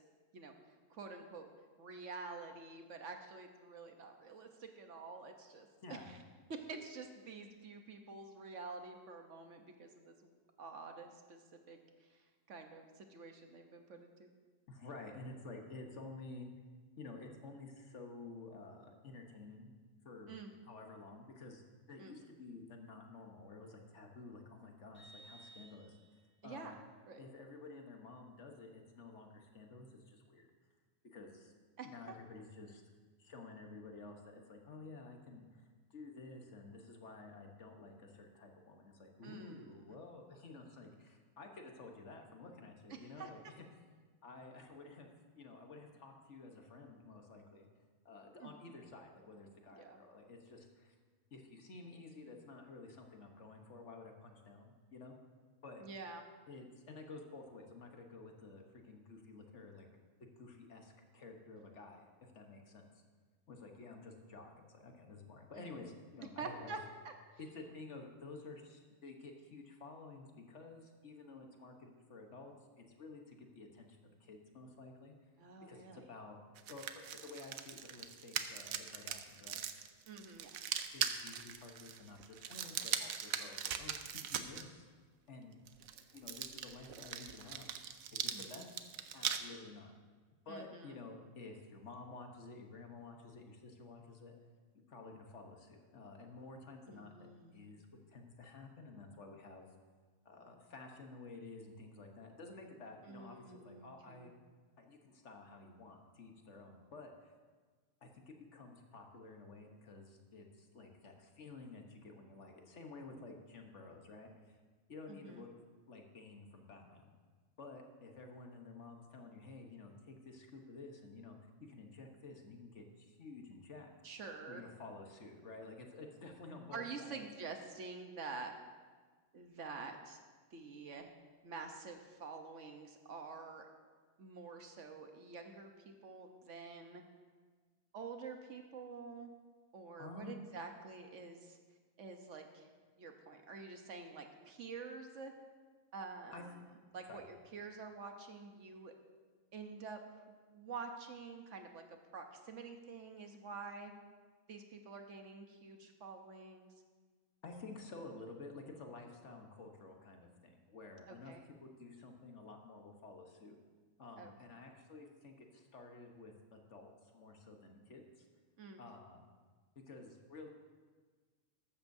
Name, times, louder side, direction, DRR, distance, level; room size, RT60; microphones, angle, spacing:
voice 1, 0.9-1.5 1.8-5.7 6.1-6.2 6.7-10.2 10.6-11.4 11.7-11.8 12.1-12.2 12.5-14.3 20.3-20.5 22.0-22.2 26.4-27.2 31.8-31.9 39.2-40.0 43.2-43.5 48.4-48.5 49.7-50.0 55.8-56.2 65.5-65.7 66.4-66.8 67.0-67.1 75.4-76.0 80.1-80.5 88.3-88.7 90.5-91.0 96.9-97.7 103.0-104.3 115.1-115.4 124.0-124.6 126.7-128.5 129.3-130.2 130.5-131.1 131.4-133.7 134.2-137.0 137.9-139.3 139.7-141.6 142.0-142.7 143.0-145.3 145.9-146.4 146.9-148.9 149.5-150.0 150.3-153.9 154.5-156.7 161.1-161.4 164.2-164.3 168.6-168.8, right 4 dB, 65° right, 5 dB, 1.2 m, -48 dB
voice 2, 5.8-6.1 14.7-16.5 17.0-19.8 20.0-20.4 20.6-21.6 21.9-26.0 26.4-26.7 27.2-30.5 31.1-31.5 31.8-32.8 33.2-43.6 44.2-47.7 48.0-50.9 51.3-55.1 55.6-55.8 56.5-59.9 60.2-62.9 63.5-66.7 67.4-75.1 75.7-76.4 76.7-79.6 80.9-84.9 85.3-85.6 86.1-87.7 88.1-88.7 89.1-89.9 90.4-94.3 94.9-99.7 100.2-104.3 104.8-107.3 108.0-114.6 114.9-115.5 115.9-117.1 117.6-123.9 124.5-127.2 140.0-140.5 146.3-146.4 147.1-147.2 157.4-161.3 161.6-163.6 164.0-168.3 168.8-169.2 169.7-170.5, left 3 dB, 60° left, 3 dB, 1.4 m, -52 dB
Vehicle horn car horn honking, 24.9-26.3, right 2 dB, 10° left, 1.8 m, -58 dB
sound 1, 76.6-84.6 85.7-89.4, right 9 dB, 80° right, 1.1 m, -41 dB
14.0 x 12.5 x 2.7 m, 1.4 s
omnidirectional pair, 1.4 m